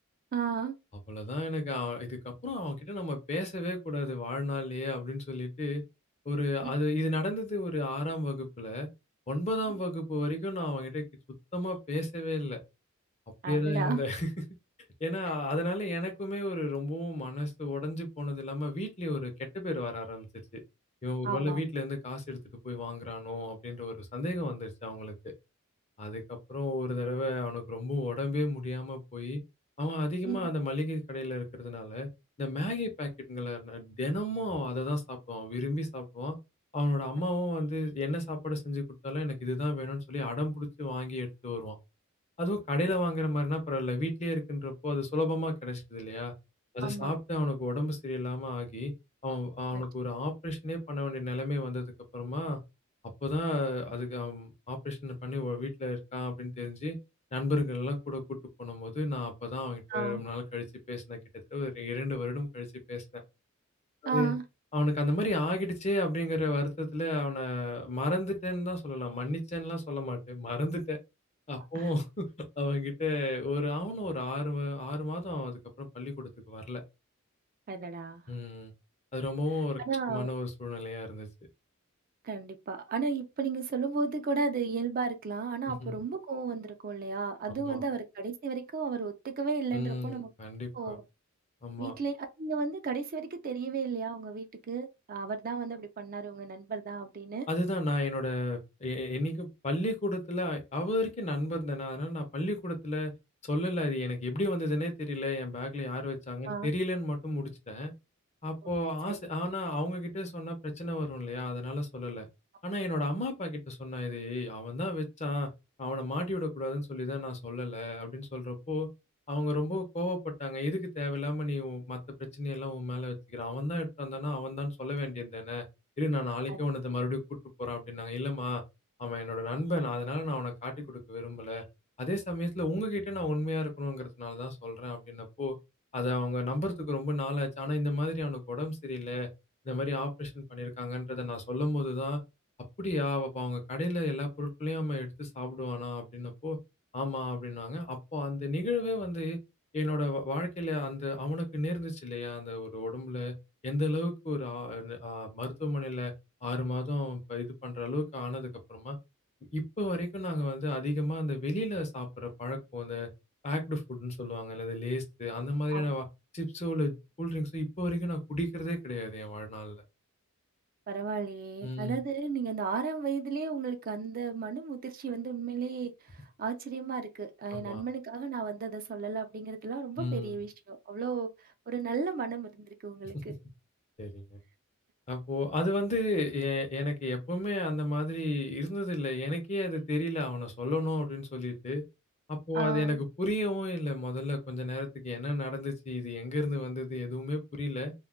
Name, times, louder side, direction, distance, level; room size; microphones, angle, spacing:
voice 1, 0.3-0.8 6.6-6.7 13.4-14.0 21.2-21.6 30.2-30.5 46.8-47.2 49.7-49.8 59.9-60.2 64.1-64.4 71.7-71.9 77.7-78.2 79.8-80.3 82.2-90.3 90.7-91.0 91.8-97.5 106.4-106.7 109.1-109.2 126.5-126.6 165.7-165.9 170.9-175.9 176.4-181.3 181.7-183.3 192.5-193.0, right 5 dB, 40° right, 0.4 m, -34 dB
voice 2, 1.1-5.8 6.3-8.9 9.3-11.0 11.5-12.6 13.5-14.3 15.0-20.3 21.0-25.1 26.0-29.4 29.8-32.1 32.4-36.4 36.7-41.8 42.4-46.3 46.7-48.9 49.2-52.6 53.2-57.0 57.3-61.2 61.5-63.2 64.0-64.3 64.7-71.0 71.5-72.3 72.6-76.8 78.3-78.7 79.1-79.8 80.1-81.3 85.7-86.0 87.5-87.8 89.7-91.0 91.6-91.9 97.5-103.1 103.4-107.9 108.4-112.3 112.6-115.5 115.8-118.9 119.3-122.0 122.3-125.6 126.0-127.2 127.6-128.6 129.0-131.6 132.0-135.6 135.9-139.3 139.6-142.2 142.8-146.6 146.9-149.4 149.7-153.3 153.6-156.1 156.4-159.0 159.5-163.1 163.4-166.1 166.3-169.8 171.6-172.0 177.5-177.8 180.0-180.4 184.0-184.4 185.1-191.8 192.3-197.9, left 1 dB, 30° left, 0.6 m, -33 dB
2.3 x 2.2 x 3.6 m
head